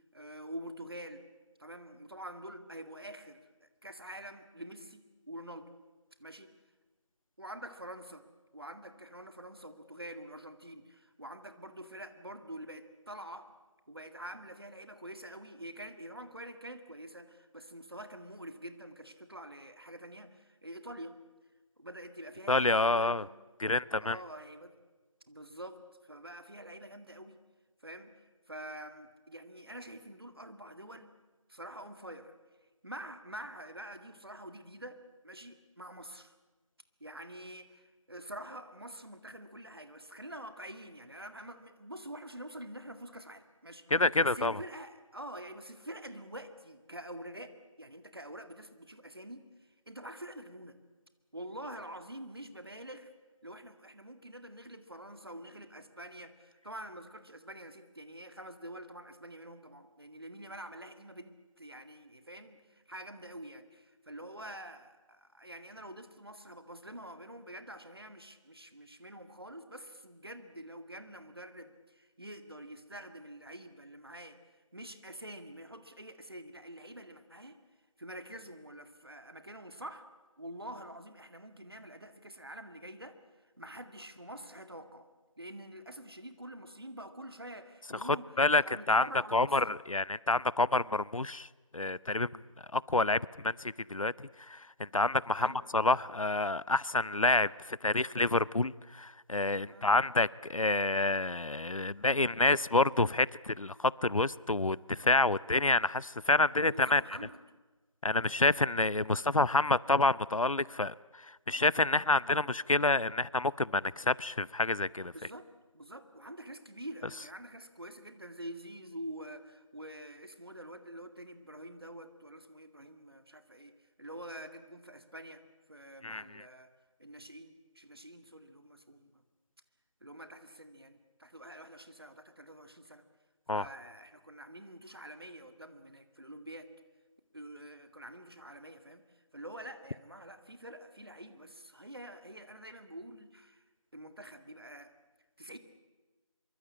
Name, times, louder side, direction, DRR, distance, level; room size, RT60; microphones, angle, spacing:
voice 1, 0.1-1.2 1.6-5.7 6.2-6.5 7.4-8.2 8.5-13.5 13.9-21.2 21.8-23.3 24.0-24.7 25.3-27.4 27.8-28.1 28.5-31.1 31.5-32.3 32.8-35.0 35.2-36.3 37.0-43.8 44.2-49.4 49.9-50.8 51.3-53.1 53.4-74.4 74.7-77.6 78.0-80.0 80.4-83.2 83.6-85.1 85.4-89.6 95.4-95.6 99.6-99.9 106.7-107.4 111.5-111.6 115.1-115.5 115.7-125.4 125.7-126.7 127.0-129.2 130.0-133.0 133.5-136.7 137.3-139.0 139.3-143.6 143.9-144.9 145.4-145.6, right 1 dB, 45° right, 9 dB, 2.1 m, -46 dB
voice 2, 22.5-23.3 23.6-24.2 43.9-44.6 88.1-89.1 89.3-91.5 91.7-92.3 92.7-107.0 108.0-110.9 111.5-115.1 126.0-126.4 133.5-133.7, left 2 dB, 80° left, 22 dB, 0.7 m, -28 dB
25.5 x 23.5 x 8.5 m, 1.3 s
figure-of-eight pair, 180°, 17 cm